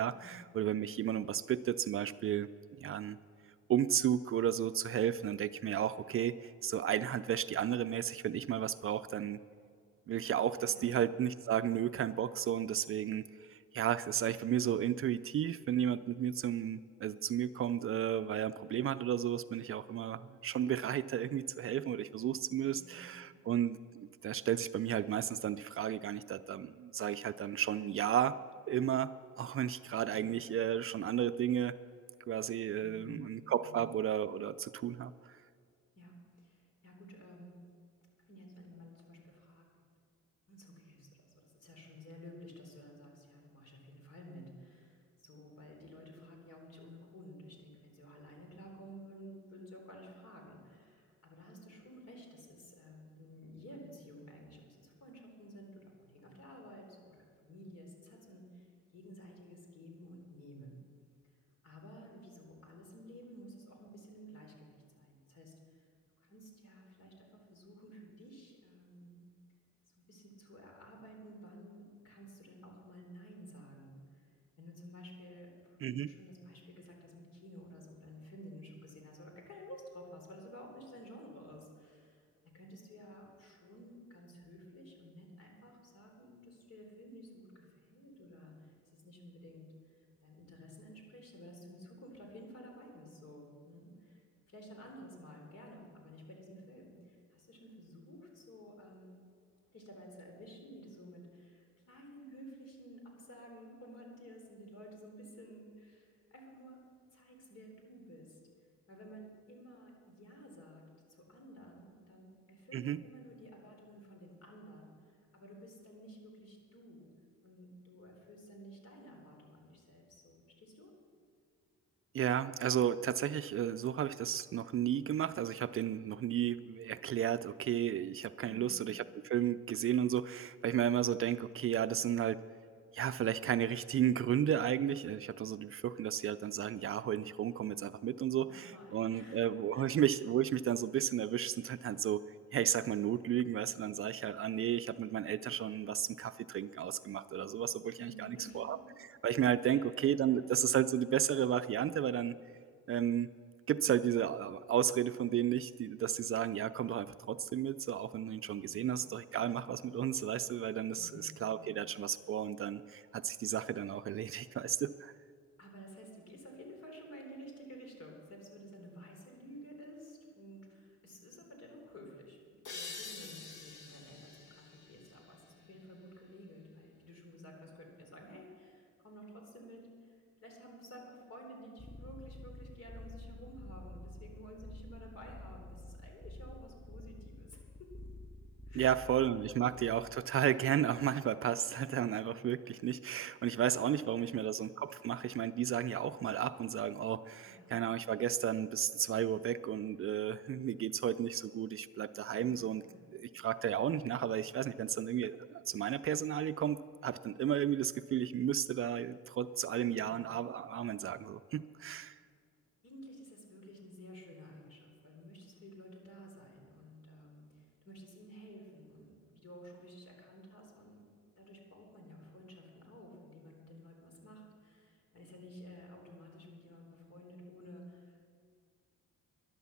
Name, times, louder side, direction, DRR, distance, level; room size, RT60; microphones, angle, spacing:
voice 1, 0.0-2.5 2.8-3.2 3.7-9.4 10.1-28.4 28.7-31.8 32.3-35.1 75.8-76.1 112.7-113.0 122.1-132.4 132.9-142.2 142.5-148.8 149.2-152.3 152.9-153.3 153.7-165.1 188.7-202.8 203.1-212.2, right 10 dB, 45° right, 13 dB, 0.4 m, -33 dB
voice 2, 22.6-23.5 32.8-33.8 36.0-37.6 38.3-39.7 40.5-58.7 58.9-60.8 61.6-65.8 66.2-69.2 70.0-74.3 74.6-82.2 82.5-88.5 88.9-89.7 90.2-94.2 94.5-99.2 99.7-106.8 107.1-108.4 108.9-110.8 111.1-114.9 115.3-117.1 117.4-120.9 128.4-128.8 138.4-139.4 139.7-139.9 148.0-148.9 149.6-150.5 161.0-161.8 165.6-172.4 172.7-180.2 180.4-188.0 188.7-188.9 193.8-194.5 197.5-197.8 202.3-203.1 212.8-221.0 221.4-228.3, equal, 55° left, 2 dB, 4.0 m, -53 dB
sound 1, 172.6-176.0, left 4 dB, 85° left, 2.0 m, -48 dB
sound 2, 181.8-190.3, left 1 dB, 5° left, 0.5 m, -50 dB
12.5 x 11.0 x 7.2 m, 2.1 s
cardioid pair, 90°, 30 cm